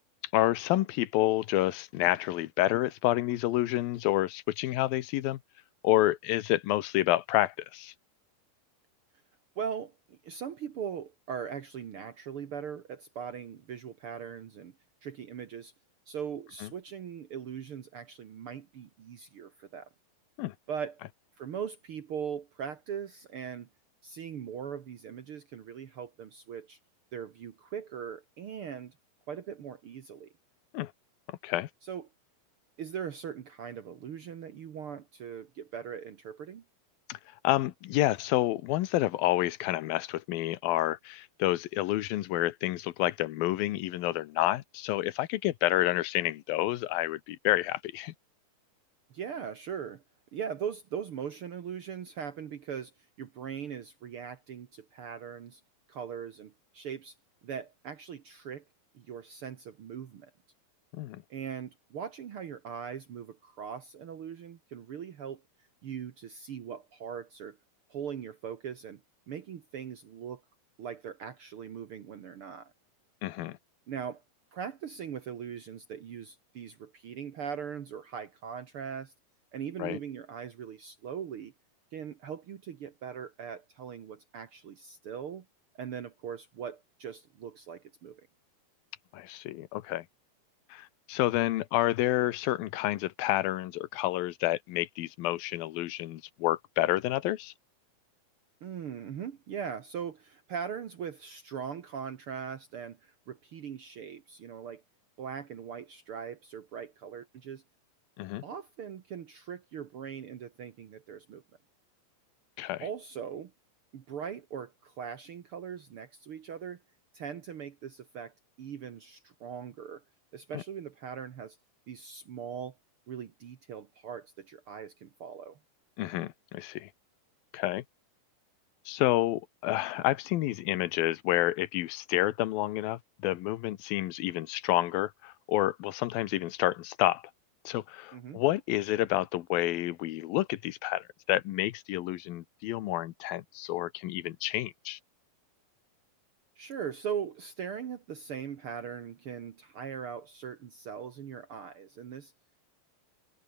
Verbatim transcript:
Are some people just naturally better at spotting these illusions or switching how they see them? Or is it mostly about practice? Well, some people are actually naturally better at spotting visual patterns and tricky images, so Mhm. switching illusions actually might be easier for them. Hmm. But I- for most people, practice and seeing more of these images can really help them switch their view quicker and quite a bit more easily. hmm, Okay. So, is there a certain kind of illusion that you want to get better at interpreting? Um, yeah, so ones that have always kind of messed with me are those illusions where things look like they're moving even though they're not. So if I could get better at understanding those, I would be very happy. Yeah, sure. Yeah, those those motion illusions happen because your brain is reacting to patterns, colors, and shapes that actually trick your sense of movement. Hmm. And watching how your eyes move across an illusion can really help you to see what parts are pulling your focus and making things look like they're actually moving when they're not. hmm Now, practicing with illusions that use these repeating patterns or high contrast, and even Right. moving your eyes really slowly, can help you to get better at telling what's actually still, and then, of course, what just looks like it's moving. I see. Okay. So then, are there certain kinds of patterns or colors that make these motion illusions work better than others? Mm-hmm. Yeah. So patterns with strong contrast and repeating shapes, you know, like black and white stripes or bright color images, Hmm. often can trick your brain into thinking that there's movement. Okay. Also, bright or clashing colors next to each other tend to make this effect even stronger, Hmm. especially when the pattern has these small, really detailed parts that your eyes can follow. Mm-hmm. I see. Okay. So uh, I've seen these images where if you stare at them long enough, the movement seems even stronger or will sometimes even start and stop. So, Mhm. what is it about the way we look at these patterns that makes the illusion feel more intense or can even change? Sure. So staring at the same pattern can tire out certain cells in your eyes, and this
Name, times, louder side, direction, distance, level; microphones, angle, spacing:
voice 1, 0.3-5.4 5.8-7.9 20.4-20.5 30.7-30.9 31.3-31.7 37.1-37.2 37.4-48.1 60.9-61.2 73.2-73.6 79.8-80.0 89.1-90.0 90.7-97.5 108.2-108.4 112.6-112.9 120.5-120.6 126.0-126.9 127.5-127.8 128.9-137.2 137.7-145.0, left 16 dB, 75° left, 2.6 m, -29 dB
voice 2, 9.5-14.7 15.0-15.7 16.1-19.9 20.7-21.0 21.4-23.7 24.0-26.8 27.1-28.9 29.3-30.3 31.8-32.0 32.8-36.6 49.1-50.0 50.3-52.9 53.2-55.6 55.9-57.2 57.4-58.6 58.9-60.3 61.3-65.4 65.8-67.6 67.9-69.0 69.3-70.4 70.8-72.7 73.9-74.2 74.5-79.1 79.5-81.5 81.9-85.4 85.7-88.2 98.6-104.8 105.2-107.6 108.4-111.4 112.8-113.5 113.9-116.8 117.1-120.0 120.3-121.6 121.9-122.7 123.1-125.6 138.1-138.4 146.6-152.3, right 7 dB, 90° right, 1.2 m, -40 dB
omnidirectional pair, 4.6 m